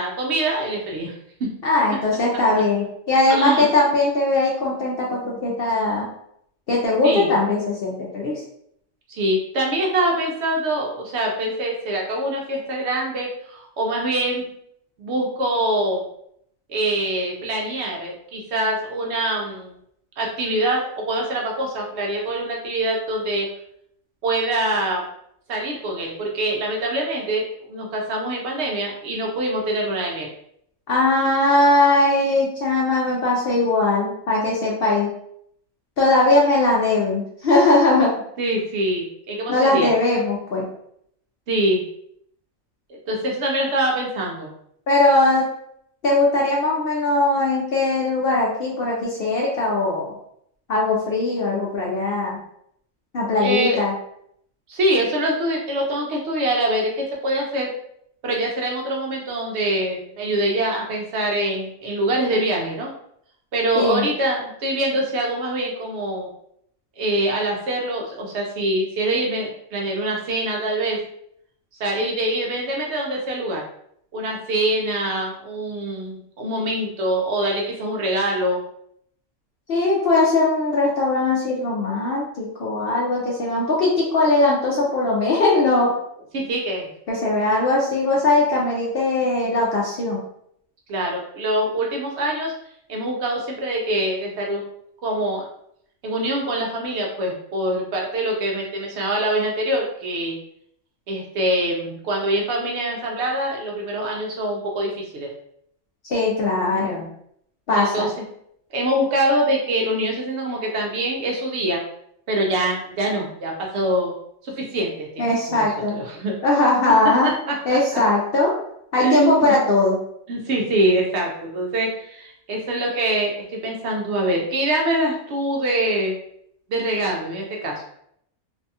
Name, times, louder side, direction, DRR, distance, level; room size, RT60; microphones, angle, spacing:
voice 1, 0.0-1.5 3.3-3.7 7.0-7.3 9.1-14.5 15.0-16.0 16.7-19.7 20.2-23.5 24.2-25.1 25.5-30.3 38.4-39.9 41.5-41.8 42.9-44.5 53.4-53.8 54.7-57.7 58.2-62.9 63.5-66.3 67.0-71.0 71.8-73.6 74.1-78.6 86.3-86.9 90.9-92.5 92.9-94.6 95.0-95.5 96.0-100.4 101.1-105.3 107.7-108.1 108.7-111.8 112.3-114.1 114.4-115.7 115.9-116.4 117.5-118.0 119.0-119.5 120.3-123.3 123.6-126.1 126.7-127.8, right 1 dB, 65° right, 0 dB, 0.7 m, -24 dB
voice 2, 1.6-6.1 6.7-8.4 30.9-35.1 36.0-38.1 39.5-40.6 44.9-45.4 46.0-50.2 50.7-52.4 53.1-53.9 63.8-64.1 79.7-85.9 87.1-90.2 106.0-107.1 107.7-108.1 115.2-116.0 116.4-117.3 117.7-118.5 118.9-120.0, left 2 dB, 60° left, -3 dB, 0.6 m, -20 dB
2.6 x 2.2 x 2.6 m, 0.70 s
omnidirectional pair, 1.4 m